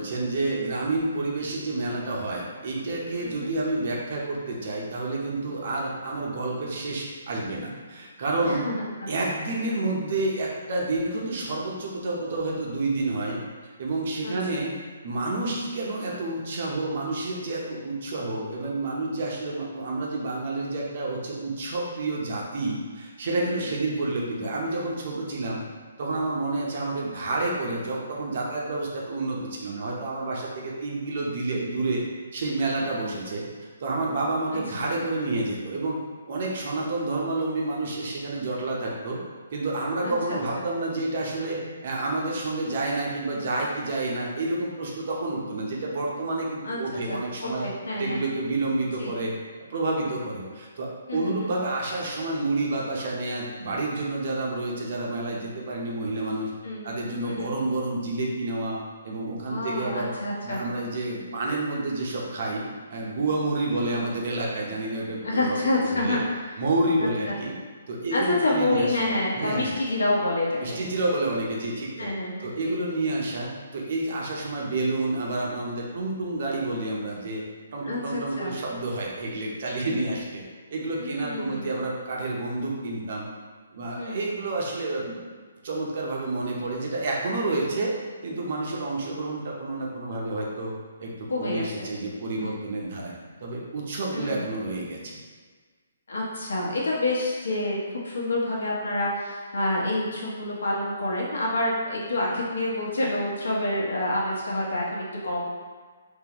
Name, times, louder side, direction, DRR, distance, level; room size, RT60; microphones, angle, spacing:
voice 1, 0.0-8.6 9.1-13.4 13.8-14.8 15.0-25.6 26.0-32.0 32.3-33.4 33.8-36.0 36.3-39.2 39.5-47.7 48.0-49.3 49.7-56.5 56.8-58.8 59.0-60.1 60.4-62.6 62.9-66.2 66.6-67.5 67.9-69.7 70.5-72.1 72.4-77.4 77.7-80.4 80.7-83.3 83.7-85.3 85.6-87.9 88.2-90.7 91.0-93.1 93.4-95.2, right 2 dB, 50° right, -2 dB, 0.8 m, -29 dB
voice 2, 8.4-9.3 14.2-14.6 23.4-23.7 34.5-34.8 40.0-40.4 46.6-46.8 47.1-48.2 49.0-49.1 51.1-51.5 56.6-57.5 59.5-60.6 63.8-64.0 65.2-66.2 67.0-67.4 68.1-70.8 72.0-72.8 77.8-78.5 81.0-81.7 84.0-84.3 91.3-91.9 92.3-92.5 94.1-94.4 96.1-97.8 98.0-105.4, left 2 dB, 80° left, -4 dB, 1.2 m, -28 dB
3.9 x 2.8 x 3.0 m, 1.5 s
hypercardioid pair, 160°, 0 cm